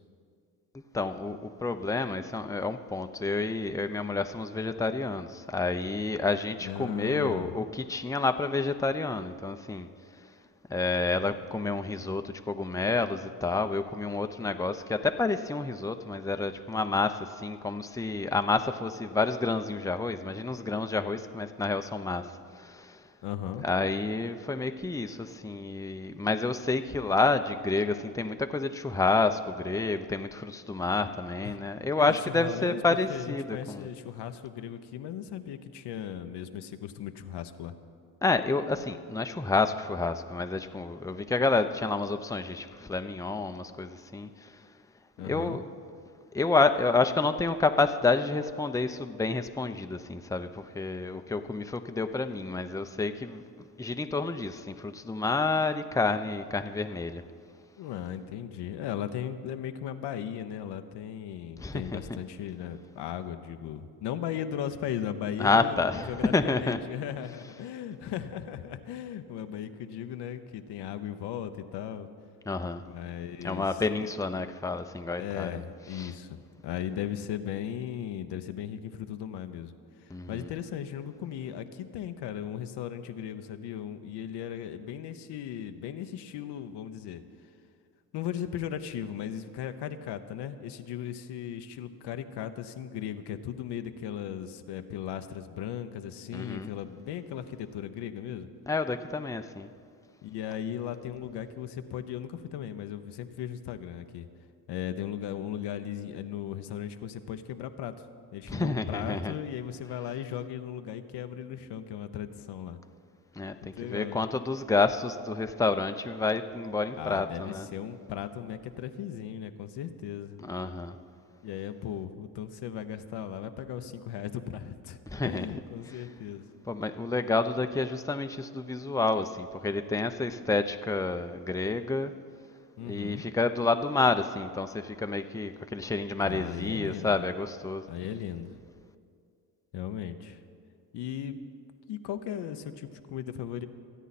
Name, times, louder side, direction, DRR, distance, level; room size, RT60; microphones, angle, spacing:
voice 1, 0.9-9.9 10.7-22.2 22.6-23.0 23.6-33.9 38.2-44.5 45.2-45.6 46.3-53.4 53.8-57.2 61.6-62.0 65.4-66.8 72.5-72.8 73.4-75.6 76.0-76.1 80.1-80.5 96.3-96.7 98.7-99.7 108.5-109.3 113.4-117.7 120.4-121.0 125.1-125.5 126.7-132.1 132.8-137.8, left 3 dB, 10° left, 8 dB, 0.7 m, -29 dB
voice 2, 6.6-7.5 23.2-23.7 31.4-31.6 32.0-32.8 33.1-37.8 45.2-45.6 57.8-72.1 72.8-74.1 75.2-87.5 88.1-98.5 100.2-104.3 104.7-108.1 108.3-112.8 113.6-114.3 117.0-120.4 121.4-126.4 132.8-133.2 136.2-137.3 137.9-138.5 139.7-140.4 140.9-141.4 141.9-143.7, left 10 dB, 75° left, 8 dB, 0.9 m, -37 dB
27.0 x 9.2 x 4.2 m, 2.2 s
cardioid pair, 75°, 41 cm